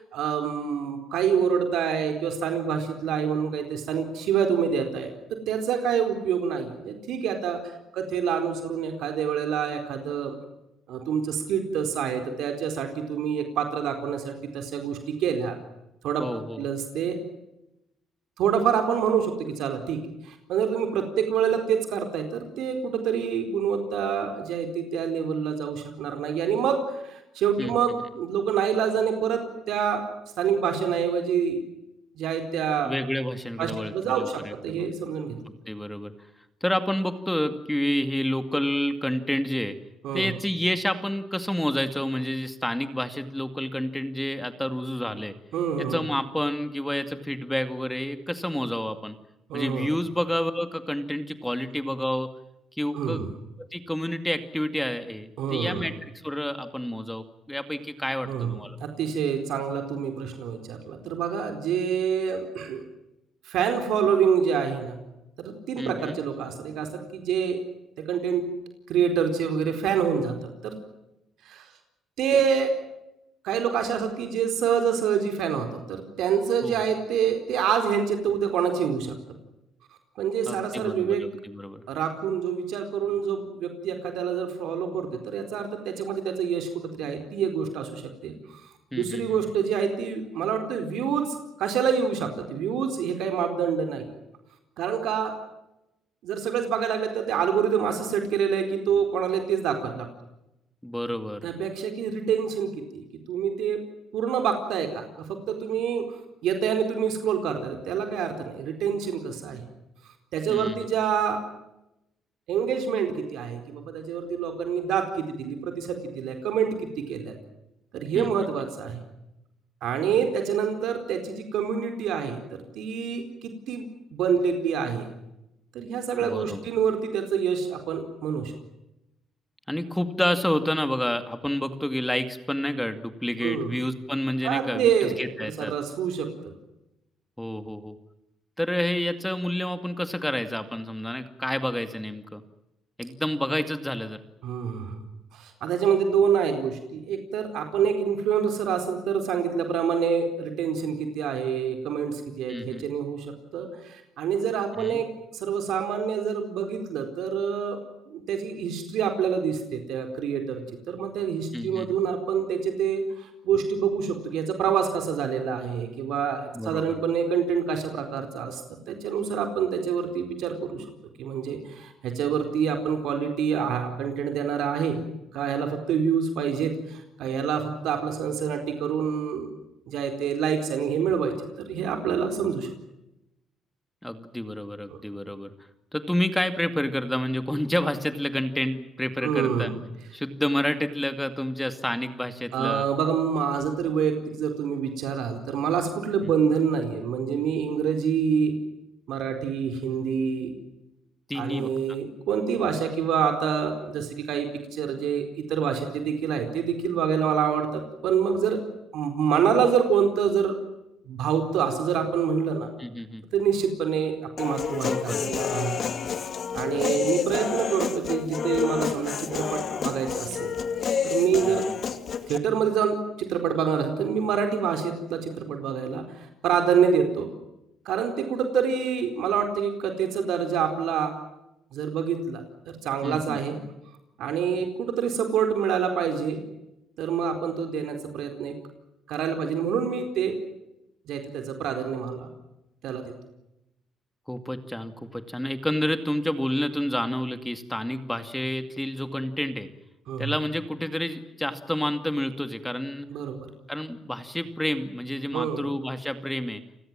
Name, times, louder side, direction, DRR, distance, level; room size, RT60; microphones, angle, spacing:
voice 1, 0.0-5.1 5.5-7.6 7.9-10.3 10.9-15.6 16.0-16.2 16.5-17.2 18.4-20.0 20.2-30.0 30.4-31.6 32.2-32.9 33.6-35.4 40.0-40.3 45.5-46.1 49.5-49.9 52.9-53.3 55.4-55.9 58.2-58.5 58.8-62.8 63.4-65.0 65.4-67.6 68.1-68.5 68.9-70.3 70.6-70.8 71.4-71.7 72.2-72.7 73.4-79.1 80.2-81.2 81.9-88.6 88.9-94.1 94.8-95.4 96.2-100.1 101.4-103.8 104.1-106.1 106.4-109.6 110.3-111.4 112.5-117.3 117.9-119.0 119.8-125.1 125.7-128.5 133.4-133.8 134.4-136.5 144.4-145.0 145.3-157.8 158.1-168.6 168.9-170.9 171.2-175.0 175.3-179.5 179.9-182.7 184.9-185.0 189.2-189.8 192.5-198.5 199.1-200.5 201.3-208.6 208.9-210.5 211.1-212.7 213.3-215.9 216.5-220.5 221.0-221.7 222.3-226.0 226.4-227.3 227.8-231.1 231.7-233.6 234.2-236.4 237.0-238.5 239.1-240.4 241.1-242.3 242.8-243.1 250.1-250.3 253.1-253.5 255.3-255.7, right 7 dB, 75° right, 6 dB, 4.3 m, -27 dB
voice 2, 16.2-16.6 27.6-27.7 32.8-34.9 35.7-36.1 36.6-39.8 40.1-45.3 45.8-49.2 49.5-52.3 52.8-53.2 53.6-58.8 65.8-66.2 76.6-76.8 80.5-81.8 88.9-89.4 100.8-101.5 110.5-110.8 118.1-118.3 126.2-126.6 129.7-135.7 137.4-138.0 138.6-142.4 143.0-144.2 152.5-152.8 154.8-155.0 161.5-161.9 166.5-167.0 184.0-185.5 185.9-189.7 190.1-192.9 201.3-202.0 212.8-213.2 214.8-215.2 216.7-216.8 221.4-221.5 233.0-233.4 244.3-249.7 250.2-253.1 253.7-256.6, left 1 dB, 5° left, 8 dB, 2.2 m, -29 dB
Human voice, 214.4-222.4, left 7 dB, 50° left, 2.2 m, -29 dB
30.0 x 20.5 x 7.6 m, 0.89 s
cardioid pair, 110°, 0 cm